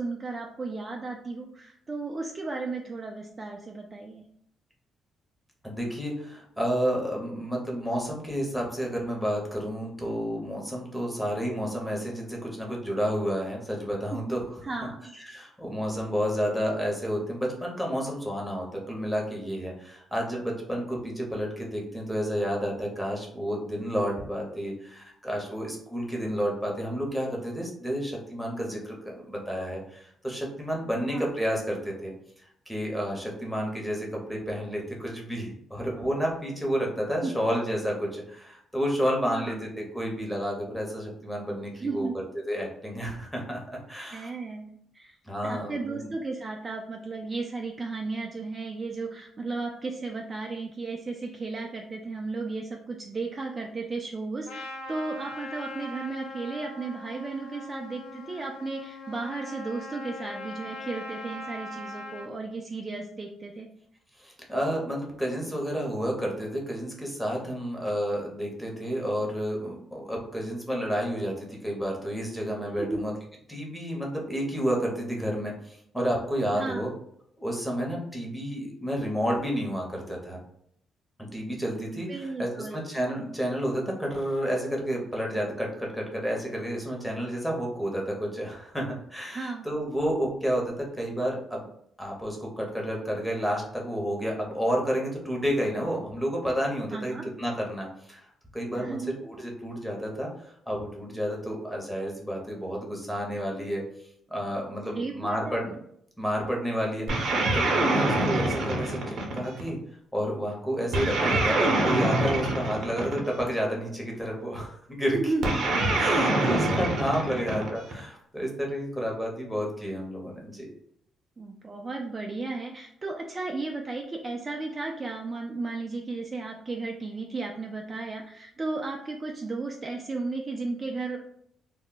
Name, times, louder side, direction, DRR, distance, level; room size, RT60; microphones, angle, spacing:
voice 1, 0.0-4.2 14.1-14.4 14.6-15.0 30.9-31.3 37.2-37.3 39.3-39.6 41.7-42.2 44.1-45.2 45.4-63.7 72.8-73.0 76.6-76.9 81.9-82.8 89.3-89.7 96.9-97.3 98.7-99.1 104.9-105.6 115.1-115.6 117.3-117.5 121.4-131.2, right 3 dB, 30° right, 1 dB, 0.3 m, -34 dB
voice 2, 5.6-14.4 14.8-14.9 15.2-32.1 32.7-43.6 43.9-44.3 45.2-46.1 64.2-73.1 73.5-76.9 77.4-80.4 81.3-91.7 92.0-99.0 99.2-103.8 104.3-105.8 106.2-109.8 110.1-115.3 116.0-120.7, equal, 5° left, -2 dB, 0.9 m, -30 dB
Trumpet, 54.5-62.3, left 2 dB, 85° left, 0.5 m, -41 dB
sound 1, 107.1-109.7 110.9-113.5 115.4-118.0, right 2 dB, 65° right, 0.7 m, -25 dB
2.2 x 2.0 x 3.8 m, 0.69 s
cardioid pair, 90°, 0 cm